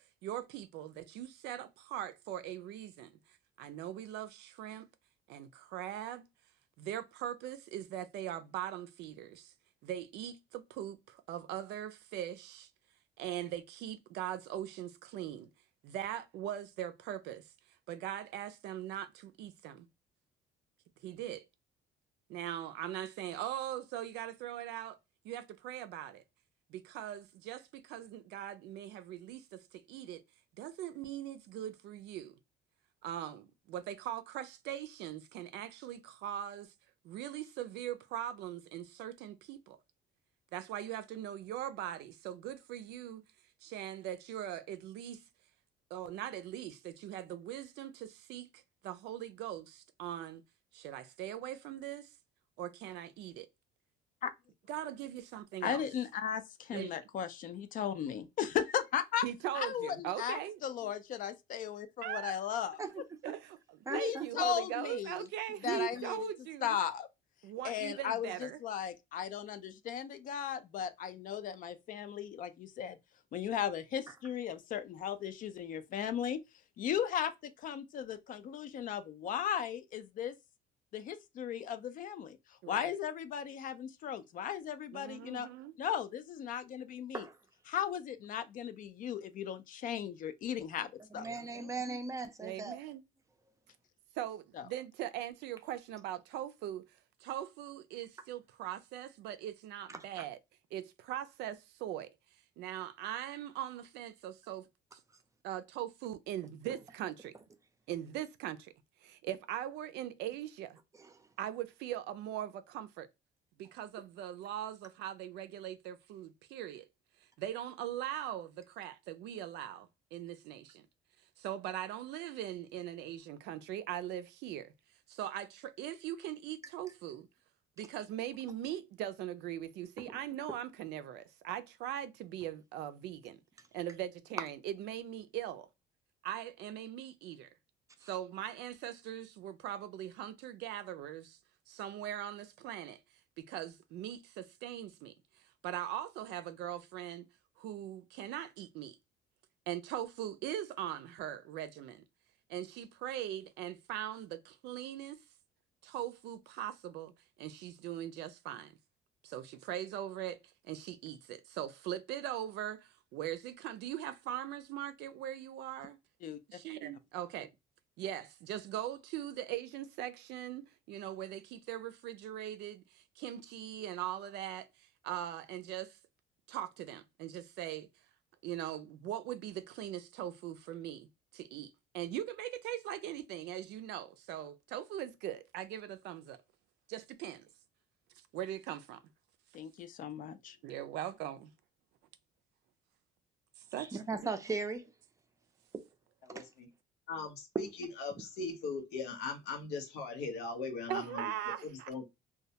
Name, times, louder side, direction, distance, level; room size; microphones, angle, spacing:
voice 1, 0.2-3.1 3.6-4.9 5.3-6.3 6.8-9.5 9.8-12.7 13.2-15.5 15.8-17.5 17.9-19.9 21.0-21.5 22.3-25.0 25.2-26.2 26.7-30.2 30.6-32.4 33.0-36.7 37.0-39.8 40.5-43.2 43.6-45.2 45.9-50.4 50.7-52.1 52.6-53.5 54.7-55.8 56.7-56.9 59.2-60.6 62.0-62.4 63.2-66.8 67.4-68.6 82.6-82.9 84.9-85.7 91.2-91.8 92.4-93.0 94.2-96.9 97.2-100.4 100.7-102.1 102.6-105.0 105.4-107.3 107.9-108.7 109.0-110.8 111.4-113.1 113.6-116.9 117.4-120.8 121.4-124.7 125.1-127.3 127.8-133.4 133.7-135.7 136.2-137.5 138.0-141.4 141.7-143.0 143.4-145.1 145.6-147.3 147.6-149.0 149.7-152.0 152.5-155.2 155.8-157.1 157.4-158.7 159.2-160.4 160.6-166.0 166.5-167.5 168.0-176.0 176.5-177.9 178.4-181.1 181.3-186.4 186.9-187.5 188.3-189.0 190.6-191.5 193.7-194.0 200.9-202.0, right 12 dB, 80° right, 0.4 m, -41 dB
voice 2, 55.6-59.2 59.5-62.8 63.9-65.3 65.6-66.3 66.6-67.1 67.6-73.0 73.3-76.4 76.8-80.3 80.9-82.4 82.7-85.5 85.8-87.3 87.7-91.3 94.6-94.7 166.2-166.4 189.5-190.6, left 9 dB, 55° left, 0.4 m, -36 dB
voice 3, 63.9-64.3 65.6-65.8 87.1-87.3 91.1-92.8 99.9-100.0 111.0-111.1 130.1-130.2 193.8-194.9 195.7-195.8 196.3-196.4 197.5-197.7, right 4 dB, 20° right, 0.4 m, -38 dB
voice 4, 196.3-196.7 197.1-201.3 201.9-202.0, left 4 dB, 90° left, 0.7 m, -39 dB
2.2 x 2.0 x 2.7 m
cardioid pair, 110°, 17 cm